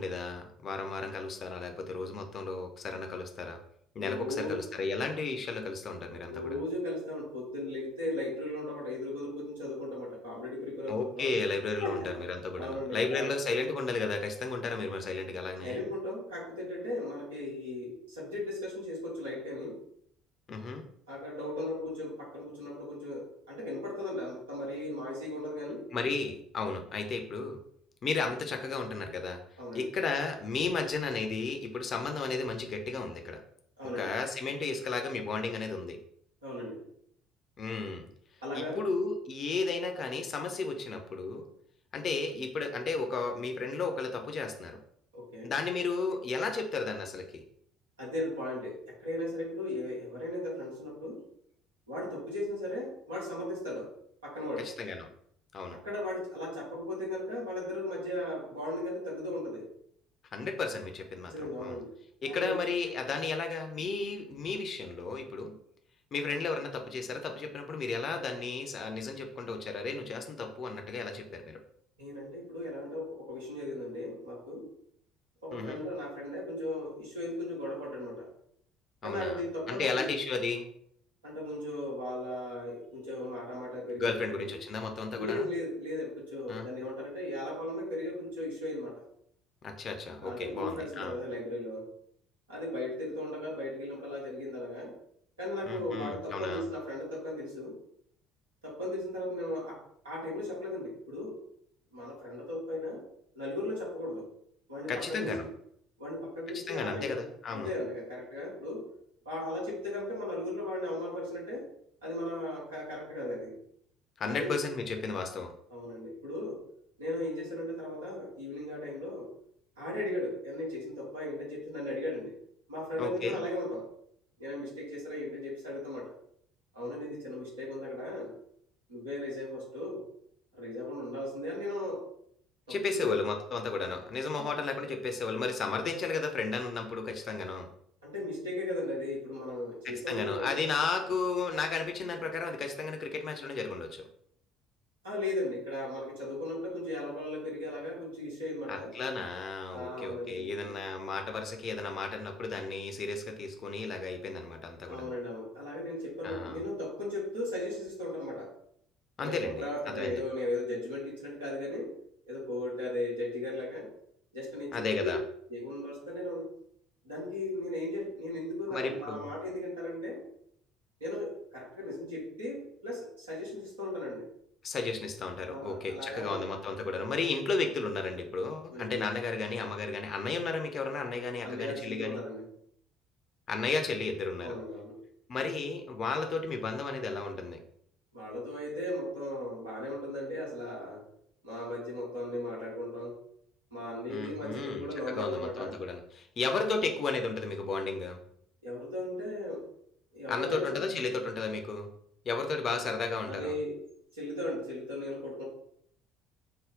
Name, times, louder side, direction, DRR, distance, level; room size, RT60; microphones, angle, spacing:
voice 1, 0.0-3.6 3.9-6.6 10.9-15.8 20.5-20.9 25.9-27.6 28.0-29.4 29.7-33.4 34.0-36.0 37.6-38.1 38.5-41.5 41.9-44.8 45.4-47.4 54.6-55.1 55.5-55.8 60.3-61.3 61.6-61.8 62.2-65.5 66.1-71.6 75.5-75.8 79.0-80.6 84.0-85.5 86.5-86.7 89.6-91.2 95.7-96.6 104.9-105.5 106.7-107.7 114.2-115.5 123.0-123.4 132.7-137.7 139.8-144.0 148.7-155.1 156.2-156.6 159.2-159.5 159.9-160.2 164.7-165.2 168.7-169.3 174.6-182.2 183.5-184.6 185.3-187.6 194.1-198.2 200.3-201.9 202.3-203.5, left 4 dB, 40° left, 5 dB, 0.6 m, -34 dB
voice 2, 4.0-4.6 6.3-11.4 11.8-12.1 12.6-13.3 15.6-19.8 21.1-25.9 29.6-29.9 33.8-34.1 36.4-36.8 38.4-38.8 45.1-45.5 48.0-51.2 51.9-53.9 54.2-54.7 55.7-59.7 61.3-61.9 62.2-62.6 72.0-74.7 75.4-78.3 79.0-80.0 81.2-84.5 85.1-89.0 90.2-91.8 92.5-94.9 95.4-97.7 98.6-101.3 101.9-103.0 103.3-104.3 104.7-105.3 106.0-107.2 107.5-108.8 109.2-111.6 112.0-113.5 114.2-114.5 115.7-116.6 117.0-119.3 119.8-122.3 122.7-123.9 124.4-126.1 126.7-128.3 128.9-130.0 130.5-132.0 132.7-133.1 134.3-134.5 138.0-140.6 145.0-148.9 149.7-150.7 154.9-158.5 159.2-161.9 162.3-163.9 164.3-165.1 165.5-166.5 167.0-170.2 171.0-174.2 175.5-176.4 178.7-179.0 181.4-182.4 184.4-184.9 188.1-191.0 191.4-193.2 193.7-195.8 198.6-199.6 200.1-200.8 203.3-203.8 204.1-205.4, left 1 dB, 80° right, -5 dB, 1.3 m, -37 dB
3.7 x 2.2 x 3.5 m, 0.68 s
figure-of-eight pair, 55°, 0 cm